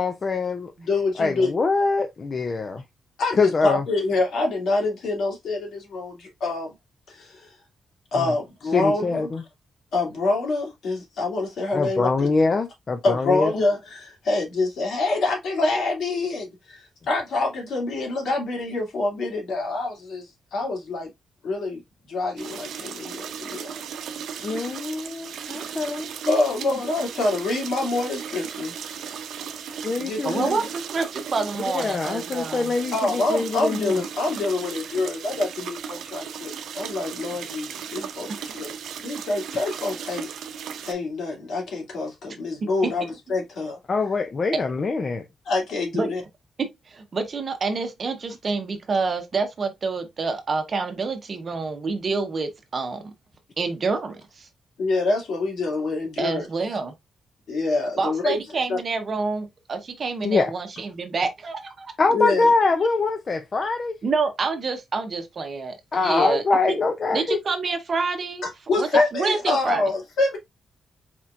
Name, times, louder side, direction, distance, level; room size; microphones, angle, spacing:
voice 1, 0.0-0.7 1.2-2.8 3.3-3.8 8.2-8.3 8.7-9.4 11.7-13.6 24.4-26.1 26.7-26.8 29.8-30.6 31.7-34.0 43.9-45.2 60.2-60.5 62.0-63.9 65.9-67.4 68.9-69.0, left 3 dB, 30° left, 0.5 m, -24 dB
voice 2, 0.8-1.5 3.2-6.7 7.1-7.5 8.1-9.3 9.9-12.3 13.0-20.3 20.5-21.1 21.4-21.8 22.1-23.7 24.3-24.8 25.5-25.8 26.2-29.1 30.0-30.5 32.9-38.3 38.6-38.7 39.0-40.3 40.9-43.8 45.5-46.2 54.8-56.5 57.5-58.4 58.7-58.8 62.1-62.5 68.4-70.4, left 2 dB, 70° left, 2.2 m, -26 dB
sound 1, 22.4-40.9, right 7 dB, 85° right, 0.7 m, -36 dB
voice 3, 30.2-32.7 38.3-38.4 42.6-42.9 45.9-46.1 46.6-53.1 53.6-54.5 56.2-56.9 58.0-61.9 64.0-66.8 67.1-68.4 68.8-69.8, right 4 dB, 35° right, 0.8 m, -27 dB
4.4 x 4.1 x 2.4 m
wide cardioid pair, 175°, 0 cm